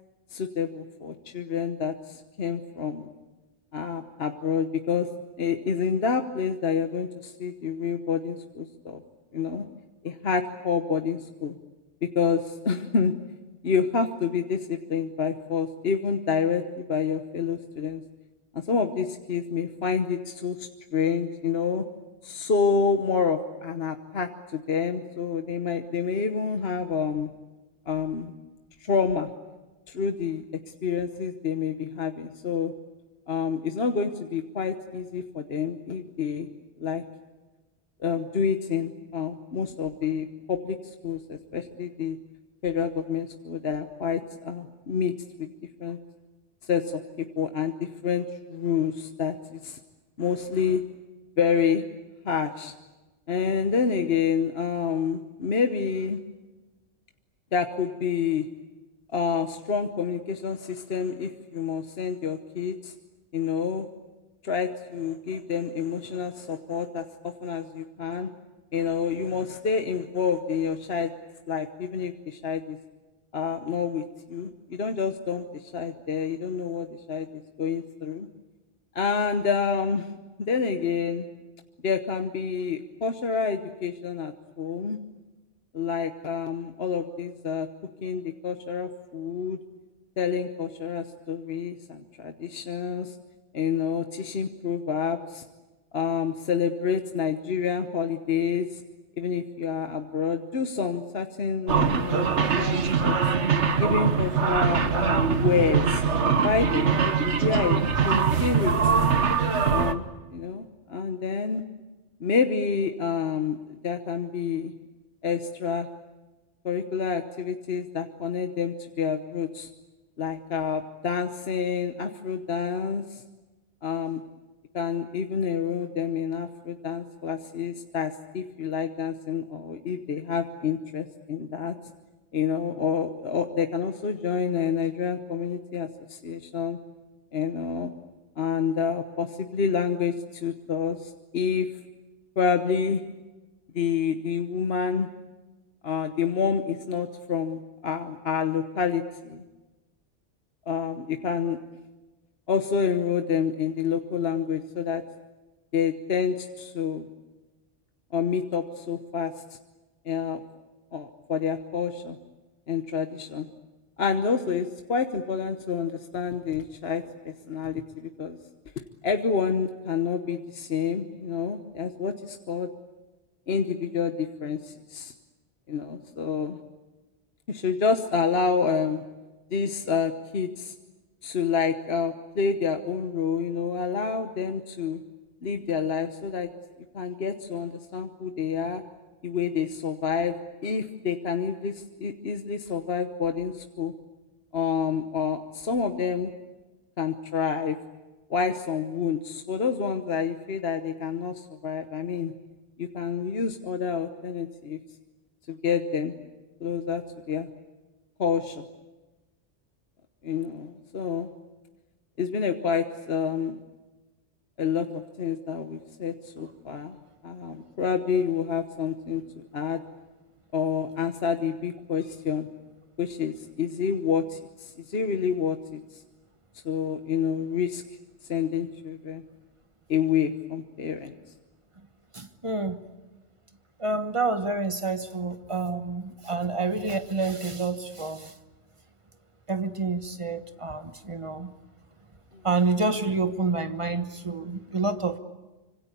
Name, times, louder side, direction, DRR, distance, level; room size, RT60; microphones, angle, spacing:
voice 1, 0.3-3.1 3.7-5.1 5.4-9.0 9.3-9.7 10.0-11.6 12.0-13.1 13.6-18.0 18.5-21.8 22.2-27.3 27.9-28.3 28.8-29.3 29.9-30.4 30.8-32.7 33.3-36.5 36.8-37.0 38.0-42.2 42.6-45.1 45.4-45.5 45.8-46.0 46.6-49.8 50.2-50.8 51.4-51.8 52.2-52.7 53.3-56.2 57.5-58.5 59.1-62.9 63.3-63.9 64.4-68.3 68.7-71.1 71.5-72.8 73.3-78.3 78.9-80.1 80.4-81.3 81.8-85.0 85.7-87.7 88.0-89.6 90.2-93.2 93.5-95.4 95.9-98.8 99.2-103.2 103.8-107.0 107.2-107.8 108.0-108.7 109.7-111.6 112.2-113.6 113.8-114.7 115.2-115.9 116.6-119.7 120.2-123.2 123.8-124.2 124.7-131.8 132.3-136.8 137.3-137.9 138.4-141.7 142.4-143.0 143.7-145.1 145.8-149.4 150.7-151.6 152.5-155.0 155.7-157.1 158.1-159.3 160.0-160.4 160.9-162.2 162.7-163.5 164.0-168.4 169.0-172.7 173.5-175.1 175.7-176.6 177.5-179.0 179.5-180.7 181.2-185.0 185.4-186.5 186.9-188.8 189.2-190.3 190.6-193.9 194.5-196.3 197.0-197.8 198.3-202.3 202.8-204.8 205.5-206.1 206.6-207.5 208.2-208.7 210.2-211.3 212.2-213.6 214.6-217.0 217.2-219.8 220.5-222.5 223.0-226.0 226.6-227.8 228.3-229.2 229.9-231.1, left 6 dB, 60° left, 6 dB, 1.3 m, -28 dB
sound 1, 101.7-109.9, right 6 dB, 80° right, 1.5 m, -23 dB
voice 2, 232.1-232.8 233.8-238.3 239.5-241.5 242.4-245.2, right 3 dB, 25° right, 9 dB, 1.4 m, -28 dB
26.0 x 25.5 x 8.4 m, 1.1 s
omnidirectional pair, 1.2 m